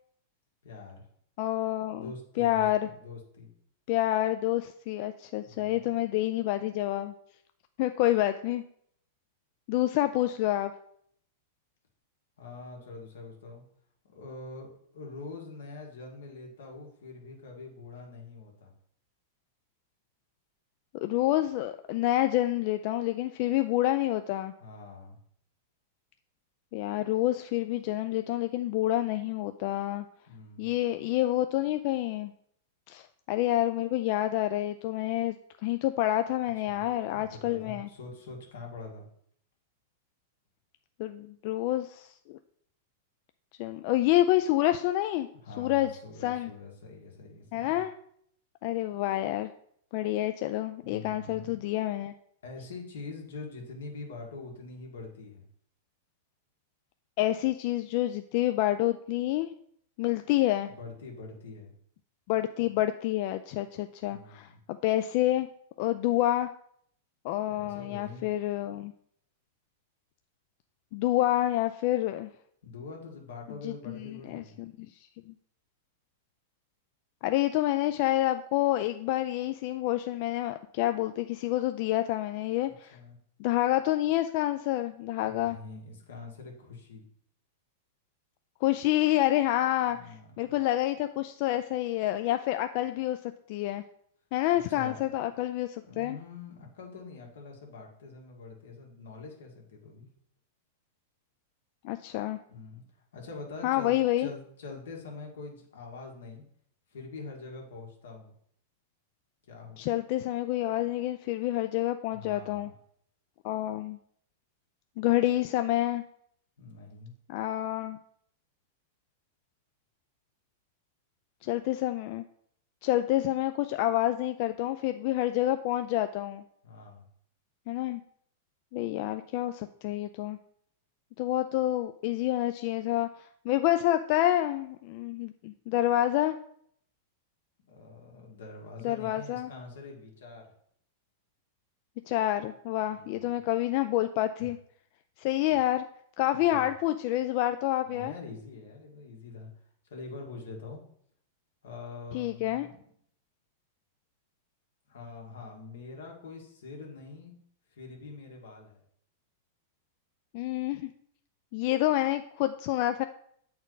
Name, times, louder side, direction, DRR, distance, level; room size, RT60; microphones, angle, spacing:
voice 1, 0.6-1.1 1.9-3.5 5.4-5.9 12.4-13.6 14.0-18.7 24.6-25.2 30.3-30.7 36.7-36.8 37.1-39.1 45.4-47.8 50.8-51.6 52.4-55.4 60.7-61.7 64.1-64.6 67.5-68.3 72.6-74.6 82.6-83.2 85.2-87.0 89.9-90.5 94.7-95.4 95.8-100.1 102.5-102.8 103.1-106.4 106.9-108.3 109.4-109.8 112.1-112.7 116.6-117.1 126.6-127.1 137.7-140.5 142.9-143.3 146.3-146.7 147.9-149.5 149.9-150.8 151.6-152.8 154.9-157.3 157.7-158.8, left 3 dB, 85° left, 1 dB, 1.9 m, -44 dB
voice 2, 1.4-2.9 3.9-7.1 7.8-8.6 9.7-10.7 21.0-24.5 26.7-30.0 30.6-32.3 32.9-35.3 35.6-37.9 41.0-42.4 43.6-45.3 45.6-45.9 46.2-46.5 47.5-47.9 48.6-49.5 49.9-52.1 57.2-59.5 60.0-60.7 62.3-64.5 64.8-65.5 65.8-66.5 67.2-68.9 70.9-72.3 73.6-74.9 75.3-75.4 77.2-83.0 83.4-85.6 88.6-90.0 90.4-93.2 93.5-93.8 94.3-96.2 101.8-102.4 103.6-104.3 109.8-112.7 113.4-114.0 115.0-116.0 117.3-118.0 121.4-122.2 122.8-126.4 127.7-128.0 128.7-130.4 131.2-133.1 133.4-136.4 138.8-139.5 142.1-144.6 145.2-145.8 146.2-148.1 152.1-152.7 160.3-160.9 161.5-163.0, left 14 dB, 50° left, 9 dB, 0.3 m, -28 dB
8.0 x 4.3 x 3.9 m, 0.66 s
hypercardioid pair, 135°, 0 cm